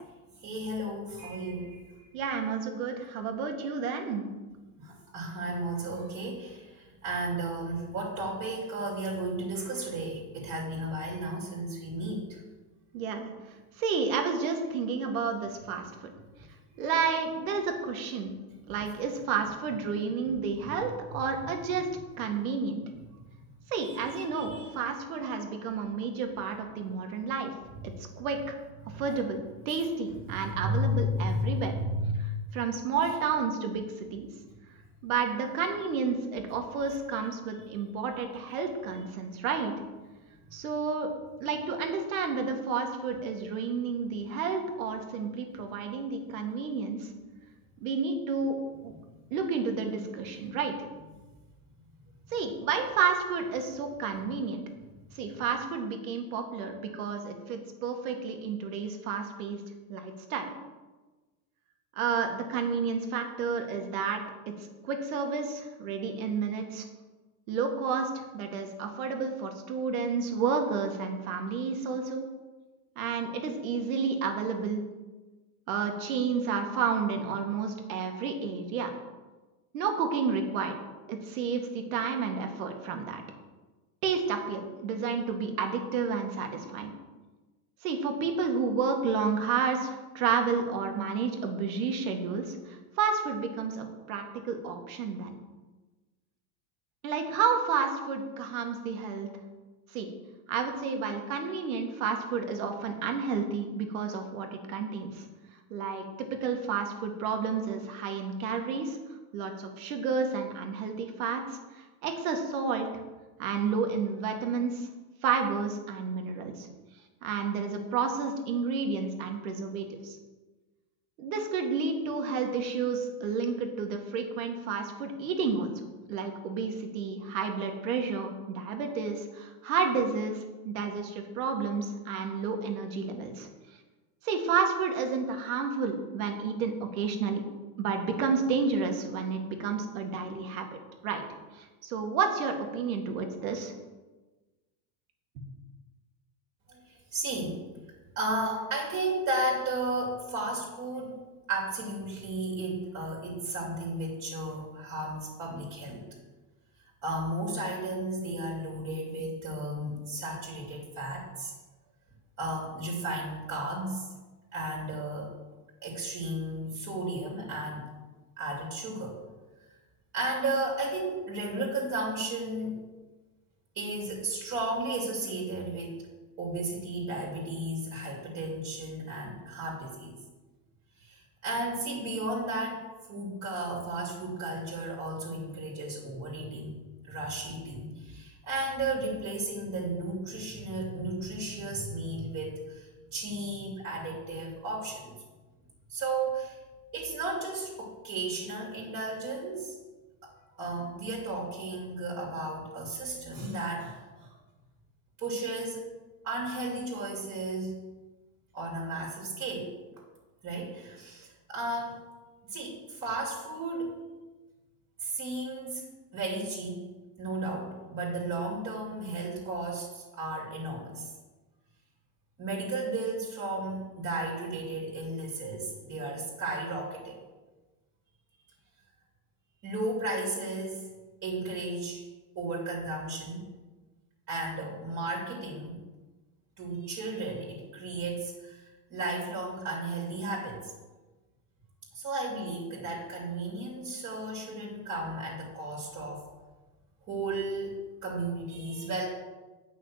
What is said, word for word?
Hey, hello, how are you? Yeah, I'm also good. How about you then? I'm also okay. And um, what topic uh, we are going to discuss today? It has been a while now since we meet. Yeah. See, I was just thinking about this fast food. Like, there is a question. Like, is fast food ruining the health or a just convenient? See, as you know, fast food has become a major part of the modern life. It's quick, affordable, tasty, and available everywhere, from small towns to big cities. But the convenience it offers comes with important health concerns, right? So, like to understand whether fast food is ruining the health or simply providing the convenience, we need to look into the discussion, right? See, why fast food is so convenient? See, fast food became popular because it fits perfectly in today's fast paced lifestyle. Uh, the convenience factor is that it's quick service, ready in minutes, low cost, that is affordable for students, workers, and families also, and it is easily available. Uh, chains are found in almost every area. No cooking required. It saves the time and effort from that. Taste appeal, designed to be addictive and satisfying. See, for people who work long hours, travel, or manage a busy schedules, fast food becomes a practical option then. Like how fast food harms the health? See, I would say while convenient, fast food is often unhealthy because of what it contains. Like typical fast food problems is high in calories, lots of sugars and unhealthy fats, excess salt, and low in vitamins, fibers, and minerals. And there is a processed ingredients and preservatives. This could lead to health issues linked to the frequent fast food eating also, like obesity, high blood pressure, diabetes, heart disease, digestive problems, and low energy levels. See, fast food isn't harmful when eaten occasionally, but becomes dangerous when it becomes a daily habit, right? So, what's your opinion towards this? See, uh, I think that uh, fast food absolutely it uh, it's something which uh, harms public health. Uh, most items they are loaded with um, saturated fats, uh, refined carbs, and uh, extreme sodium and added sugar. And uh, I think regular consumption is strongly associated with obesity, diabetes, hypertension, and heart disease. And see, beyond that, food cu- fast food culture also encourages overeating, rush eating, and uh, replacing the nutritional, nutritious meal with cheap, addictive options. So it's not just occasional indulgence. Um, we are talking about a system that pushes unhealthy choices on a massive scale, right? Um, See, fast food seems very cheap, no doubt, but the long term health costs are enormous. Medical bills from diet related illnesses, they are skyrocketing. Low prices encourage overconsumption, and marketing to children, it creates lifelong unhealthy habits. So I believe that convenience uh, shouldn't come at the cost of whole communities' well.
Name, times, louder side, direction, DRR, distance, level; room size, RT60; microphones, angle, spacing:
voice 1, 0.4-2.2 4.8-12.4 16.7-16.9 20.2-20.3 23.8-24.7 28.8-29.2 30.3-32.4 146.7-147.6 148.2-151.2 151.5-156.1 156.8-161.5 162.4-164.1 164.5-165.3 165.8-167.9 168.4-169.2 169.6-169.7 170.1-172.8 173.7-176.0 176.4-180.1 181.0-186.8 187.0-195.1 195.9-196.6 196.9-199.8 200.2-200.3 200.6-204.3 205.2-205.9 206.2-207.8 208.5-209.7 210.4-212.0 212.5-213.9 215.0-215.9 216.1-216.9 217.2-221.1 222.4-227.2 229.6-230.9 231.2-232.0 232.3-233.5 234.3-235.8 236.6-240.7 241.9-246.2 247.0-249.1, right 2 dB, 35° right, -2 dB, 2.7 m, -34 dB
voice 2, 2.1-4.2 12.9-13.3 13.8-16.1 16.8-18.3 18.6-21.9 22.2-22.8 23.7-27.5 27.8-28.6 28.9-29.4 29.7-31.9 32.5-34.3 35.0-39.7 40.5-41.1 41.4-47.1 47.8-48.6 48.8-48.9 49.3-50.8 52.3-54.6 55.1-59.6 59.9-60.6 62.0-64.5 64.8-66.9 67.5-72.2 73.0-74.8 75.7-78.9 79.7-80.7 81.1-83.2 84.0-86.9 87.8-95.3 97.0-99.3 99.9-100.1 100.5-105.3 105.7-106.1 106.4-109.0 109.3-112.9 113.4-114.9 115.2-116.7 117.2-120.2 121.2-125.7 126.1-133.5 134.2-137.4 137.8-140.7 141.0-141.3 141.5-143.7, right 5 dB, 70° right, 4 dB, 2.0 m, -31 dB
9.0 x 6.1 x 7.4 m, 1.2 s
supercardioid pair, 150°, 43 cm